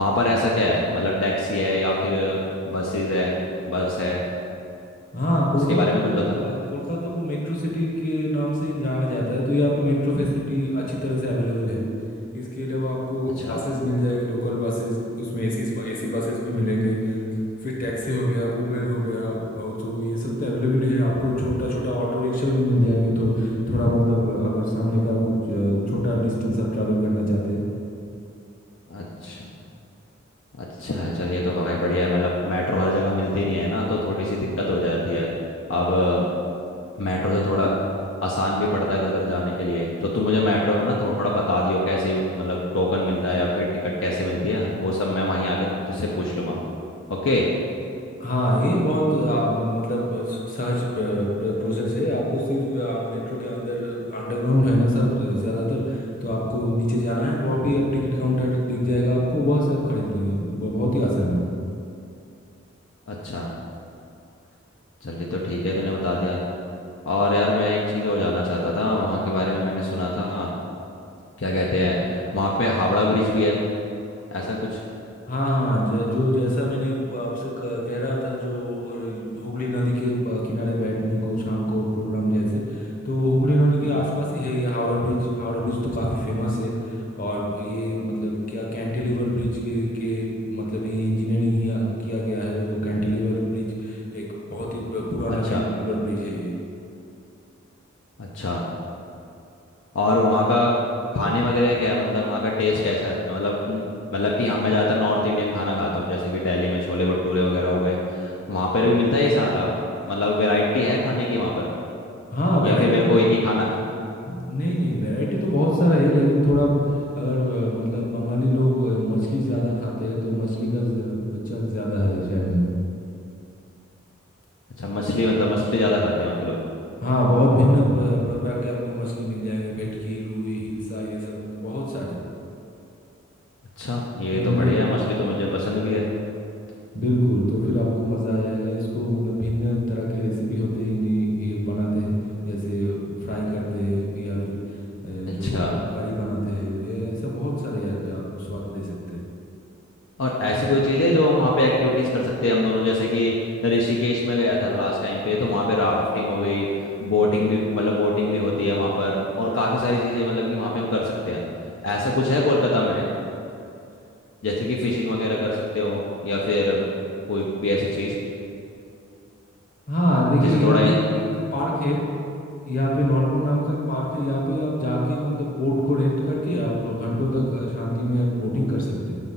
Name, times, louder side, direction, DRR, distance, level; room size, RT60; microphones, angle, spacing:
voice 1, 0.0-3.4 3.7-4.2 5.7-6.4 13.4-13.6 28.9-29.5 30.6-35.3 35.7-36.3 37.0-37.7 38.2-45.6 45.9-46.6 47.2-47.4 63.1-63.5 65.0-66.4 67.1-70.5 71.4-73.6 74.3-74.8 83.8-84.0 95.3-95.6 98.2-98.6 99.9-100.7 101.1-103.8 104.1-109.7 110.1-111.7 112.6-113.8 124.8-126.6 133.8-136.1 145.3-145.7 150.2-153.3 153.6-156.7 157.0-161.4 161.8-163.0 164.4-166.8 167.3-168.2 170.4-170.9, left 1 dB, 65° left, -3 dB, 0.6 m, -23 dB
voice 2, 5.1-11.8 12.3-17.2 17.6-27.6 48.2-61.4 75.3-86.7 87.2-96.5 112.3-113.1 114.2-116.8 117.1-122.7 127.0-132.2 134.3-134.7 136.9-142.1 142.4-144.6 145.0-149.2 169.9-171.2 171.5-172.0 172.6-179.1, equal, 45° left, -2 dB, 1.1 m, -24 dB
5.8 x 4.0 x 5.6 m, 2.6 s
head